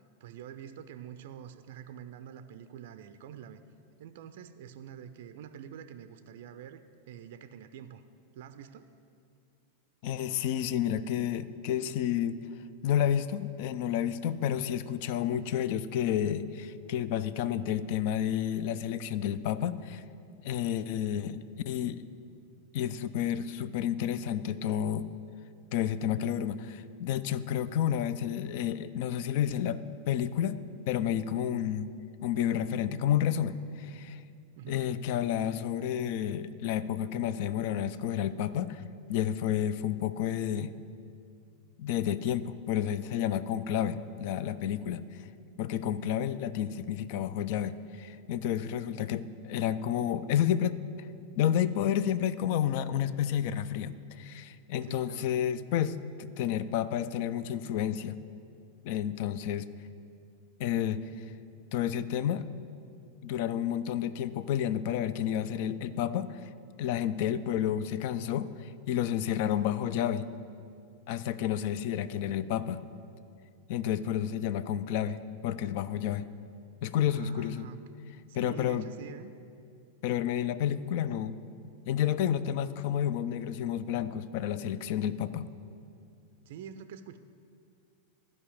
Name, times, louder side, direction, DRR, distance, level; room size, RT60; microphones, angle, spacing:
voice 1, 0.2-3.6 4.0-8.0 8.3-8.9 34.6-34.8 45.7-46.0 54.8-55.3 77.1-77.8 78.3-79.3 86.5-87.2, right 9 dB, 55° right, 10 dB, 0.4 m, -46 dB
voice 2, 10.0-12.4 12.8-20.1 20.4-22.0 22.7-25.1 25.7-29.8 30.1-30.6 30.9-31.9 32.2-34.2 34.7-38.8 39.1-40.7 41.8-45.0 45.6-50.7 51.4-58.2 58.8-59.7 60.6-61.2 61.7-62.5 63.2-66.5 66.8-70.3 71.1-72.8 73.7-76.3 76.8-77.7 78.3-78.9 80.0-81.3 81.9-85.5, left 10 dB, 50° left, 15 dB, 0.4 m, -30 dB
12.5 x 5.4 x 7.7 m, 2.4 s
figure-of-eight pair, 90°, 0 cm